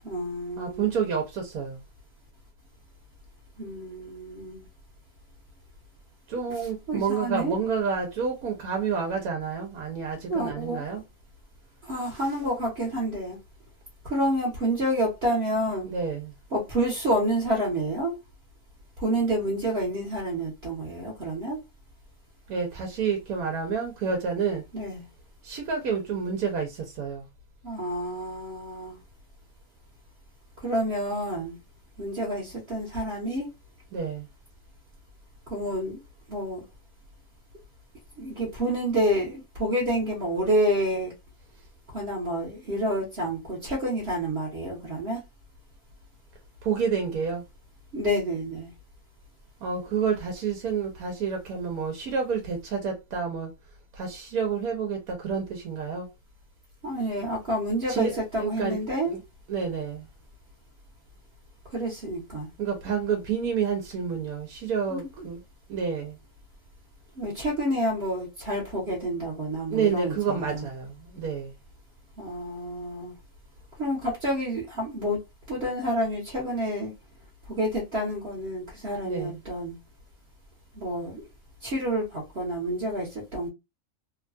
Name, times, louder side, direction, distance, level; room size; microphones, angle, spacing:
voice 1, 0.0-0.9 3.6-4.6 6.9-7.6 10.3-10.8 11.8-13.4 14.0-15.9 16.5-18.1 19.0-21.6 24.7-25.0 27.6-29.0 30.6-31.6 32.0-33.5 35.5-36.0 36.3-36.6 38.2-41.1 41.9-45.2 47.9-48.7 56.8-59.1 61.7-62.5 64.9-65.1 67.2-70.7 72.2-73.1 73.8-75.2 75.5-76.9 77.5-79.8 80.7-81.2 81.6-83.5, right 1 dB, 50° right, 1.1 m, -28 dB
voice 2, 0.6-1.8 6.3-11.0 15.8-16.3 22.5-24.6 25.4-27.3 33.9-34.3 46.6-47.4 49.6-53.5 53.9-56.1 57.9-59.2 59.5-60.1 62.6-65.4 65.7-66.2 69.7-71.5 79.0-79.4, right 6 dB, 90° right, 1.2 m, -29 dB
3.1 x 2.2 x 2.4 m
omnidirectional pair, 1.5 m